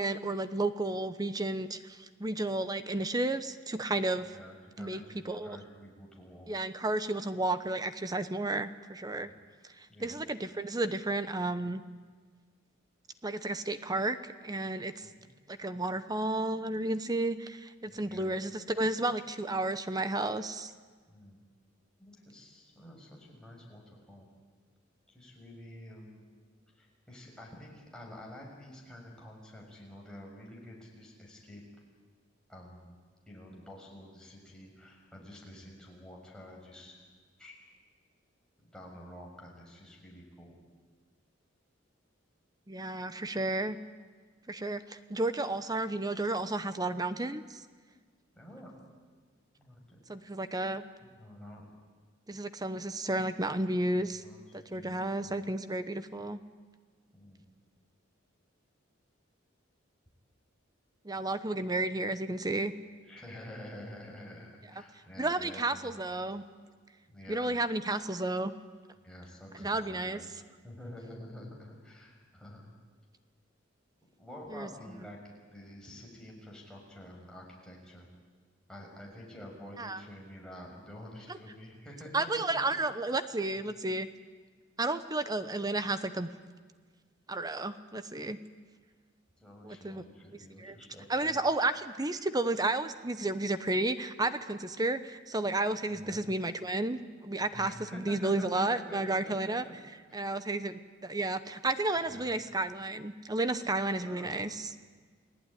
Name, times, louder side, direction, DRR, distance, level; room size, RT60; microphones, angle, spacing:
voice 1, 0.0-4.4 4.8-5.0 5.2-5.6 6.5-9.3 9.8-11.8 13.2-15.1 15.6-20.7 42.7-43.8 44.5-47.6 50.1-50.8 52.3-54.2 54.5-56.4 61.0-62.7 65.2-66.4 67.3-68.5 69.6-70.2 74.5-74.7 79.8-80.0 82.1-84.1 84.8-86.3 87.3-88.4 89.6-90.0 90.6-90.8 91.1-99.6 100.1-104.7, right 2 dB, 20° right, 11 dB, 0.9 m, -32 dB
voice 2, 4.3-6.5 9.1-9.4 9.9-10.2 15.0-15.3 17.9-18.4 18.8-18.9 21.1-21.4 22.0-24.3 25.1-26.2 26.7-31.6 32.5-32.9 33.3-37.0 37.4-37.5 38.6-40.6 48.3-48.8 49.6-50.0 51.0-51.6 53.9-55.4 57.1-57.4 61.1-61.2 63.0-66.3 67.1-67.5 69.0-70.3 70.6-72.7 74.2-78.1 78.7-82.8 89.4-91.3 95.9-96.2 97.4-99.7 100.1-100.2 102.0-102.4 103.9-104.4, left 1 dB, 5° left, -2 dB, 6.5 m, -49 dB
29.5 x 18.5 x 10.0 m, 1.5 s
head